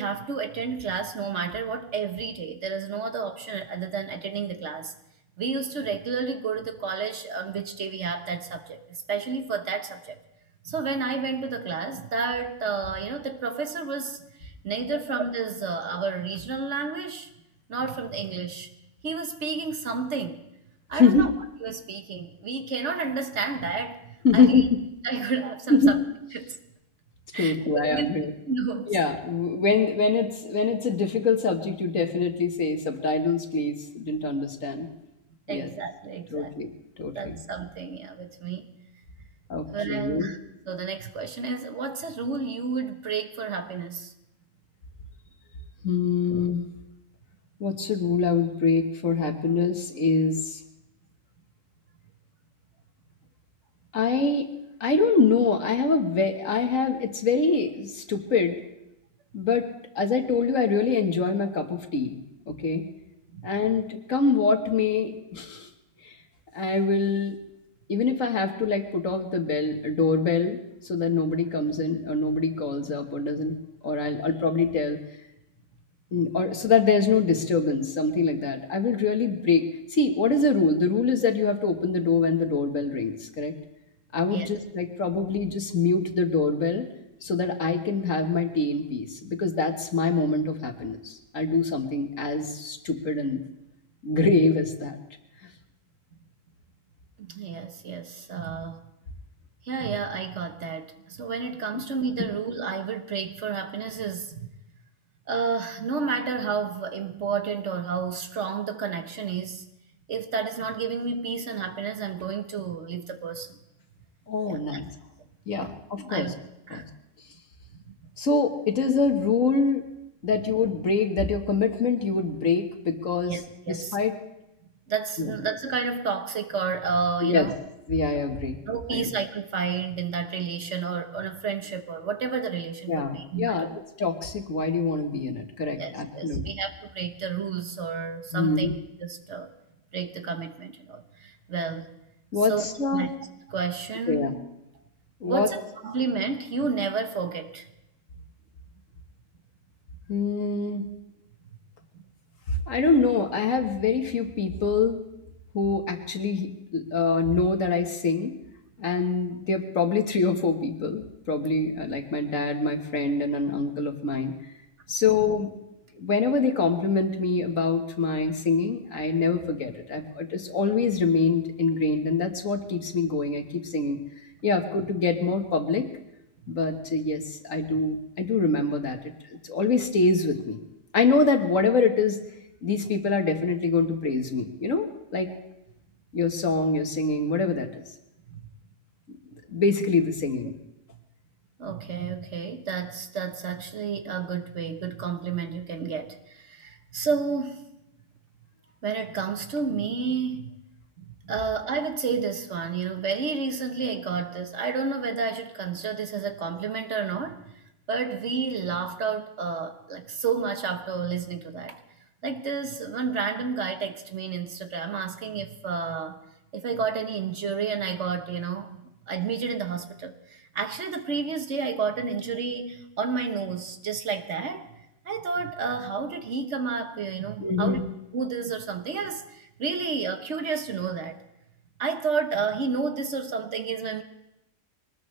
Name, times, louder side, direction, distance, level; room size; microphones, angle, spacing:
voice 1, 0.0-4.9 5.4-10.2 10.6-17.3 17.7-18.7 19.0-20.4 20.9-21.3 21.6-24.6 25.0-26.0 26.3-26.6 27.3-27.6 27.9-28.1 28.5-28.9 35.5-36.6 37.1-38.7 39.7-40.4 40.6-44.1 63.3-63.5 84.3-84.5 97.2-98.8 99.6-104.5 105.3-109.6 110.1-113.6 114.5-114.6 115.5-115.7 116.1-116.4 116.7-116.8 117.9-118.0 123.3-123.4 123.7-124.0 124.9-127.5 128.7-133.8 135.7-138.7 139.0-139.5 139.9-141.9 142.5-142.7 142.9-143.1 143.5-144.4 145.2-147.7 188.3-188.5 190.4-190.5 191.6-197.7 198.8-200.5 201.0-207.5 207.9-211.8 212.2-216.2 216.5-218.8 219.1-227.8 228.1-231.2 231.8-234.0, right 5 dB, 65° right, 1.4 m, -30 dB
voice 2, 20.9-21.3 24.2-24.8 25.7-26.0 27.3-28.3 28.9-34.9 35.5-35.7 36.3-36.7 37.0-37.4 39.5-40.3 45.8-46.6 47.6-50.6 53.9-54.5 54.8-58.6 59.3-59.7 60.0-62.8 63.4-65.7 66.0-66.2 66.5-67.4 67.9-73.6 73.8-75.0 76.1-79.6 79.9-83.5 84.1-86.9 87.2-93.4 94.0-95.0 101.7-101.8 114.3-114.9 115.5-116.3 116.7-116.9 118.2-119.8 120.2-123.4 123.7-124.2 125.2-125.3 127.2-127.5 127.9-128.6 128.9-129.1 132.9-133.7 134.0-136.4 138.3-138.8 142.3-143.0 144.1-144.3 145.2-145.5 150.1-150.8 152.5-155.0 155.5-158.3 158.8-164.3 164.9-165.5 165.9-174.0 174.4-175.9 176.5-179.0 179.3-180.6 180.9-182.2 182.6-185.3 186.1-187.8 189.1-189.2 189.5-190.5 227.4-227.8, left 4 dB, 80° left, 1.8 m, -24 dB
23.5 x 19.5 x 3.2 m
omnidirectional pair, 1.3 m